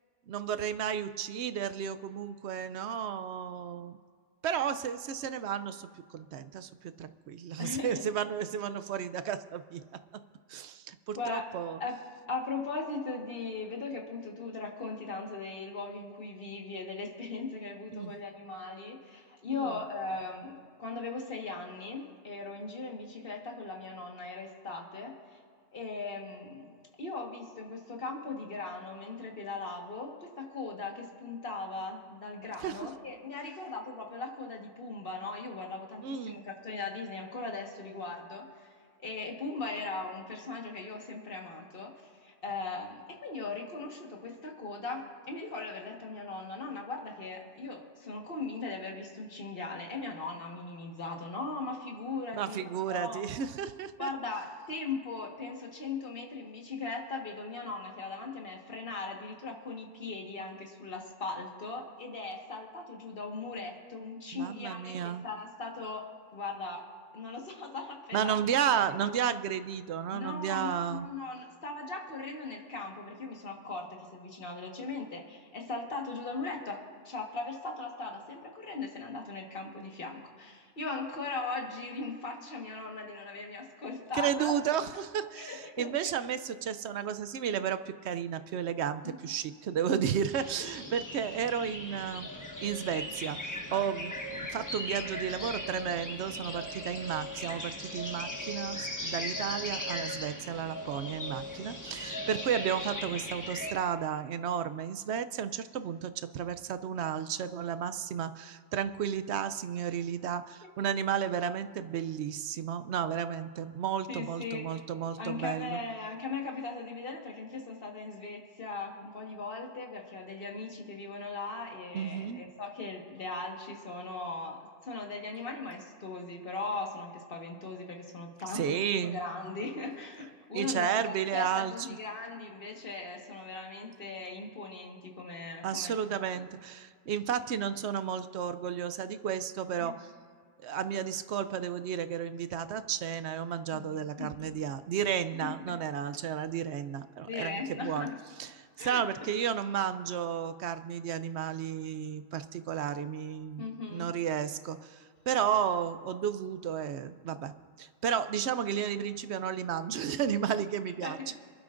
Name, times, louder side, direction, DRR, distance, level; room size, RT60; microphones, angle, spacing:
voice 1, 0.3-4.0 4.4-9.8 10.5-11.8 17.9-18.1 19.5-19.7 32.6-32.8 36.0-36.4 52.3-54.1 64.3-65.2 68.1-71.1 84.1-92.3 92.6-115.8 121.9-122.4 128.5-129.2 130.5-131.7 135.6-139.9 140.6-148.1 148.4-148.5 148.8-157.5 157.8-161.3, right 8 dB, 70° right, 12 dB, 0.8 m, -33 dB
voice 2, 7.6-8.0 11.1-11.5 11.8-11.9 12.3-25.4 25.7-26.7 27.0-38.7 39.0-53.2 54.0-66.8 67.1-68.4 70.1-85.0 85.3-86.1 89.0-89.3 90.6-90.9 110.6-110.7 114.1-114.8 115.2-128.7 129.1-136.4 139.8-140.0 143.7-144.5 145.4-145.8 147.3-148.1 148.8-149.0 153.6-154.1 161.0-161.3, left 3 dB, 50° left, 1 dB, 1.7 m, -39 dB
sound 1, 90.3-103.7, left 1 dB, 15° left, 1.0 m, -38 dB
27.0 x 11.5 x 2.5 m, 2.1 s
omnidirectional pair, 1.3 m